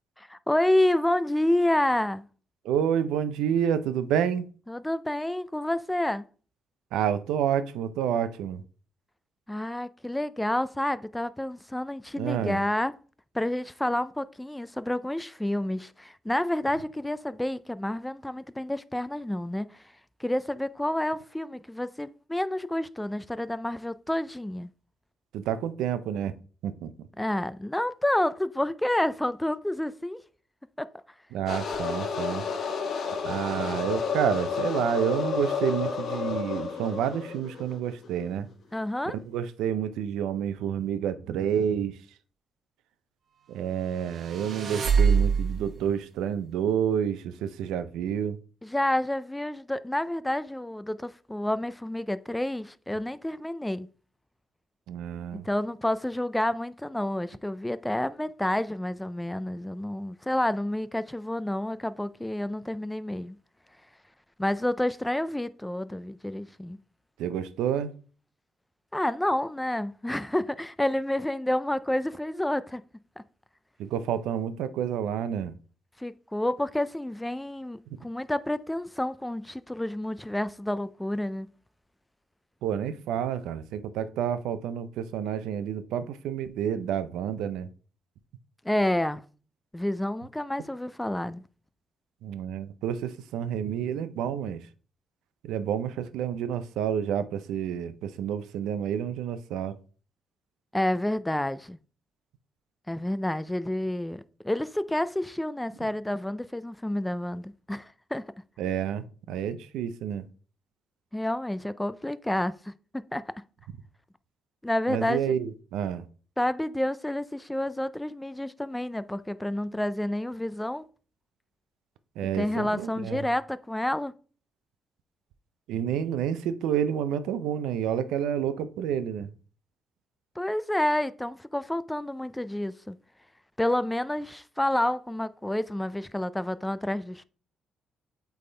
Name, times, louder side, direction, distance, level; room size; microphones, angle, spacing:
voice 1, 0.2-2.2 4.7-6.3 9.5-12.9 13.3-19.8 20.2-24.7 27.2-30.2 30.8-30.9 38.7-39.1 48.6-53.9 55.3-63.4 64.4-66.8 68.9-72.8 73.2-73.3 76.0-81.5 88.6-89.2 89.7-91.4 100.7-101.8 102.9-108.3 111.1-113.3 114.6-115.4 116.4-120.8 122.3-124.1 130.4-133.0 133.6-137.2, left 1 dB, 10° left, 0.4 m, -29 dB
voice 2, 2.6-4.5 6.9-8.6 12.2-12.6 25.3-26.3 26.6-26.9 31.3-32.4 33.2-38.5 39.1-42.0 43.5-48.4 54.9-55.5 67.2-67.9 73.8-75.5 82.6-87.7 92.2-94.6 95.4-99.7 108.6-110.3 114.9-116.1 122.2-123.2 125.7-129.3, right 9 dB, 90° right, 0.5 m, -29 dB
sound 1, 31.5-38.1, left 6 dB, 60° left, 0.9 m, -31 dB
Transition M Acc, 44.0-45.8, right 6 dB, 55° right, 0.9 m, -24 dB
8.1 x 3.5 x 3.3 m
cardioid pair, 90°, 0 cm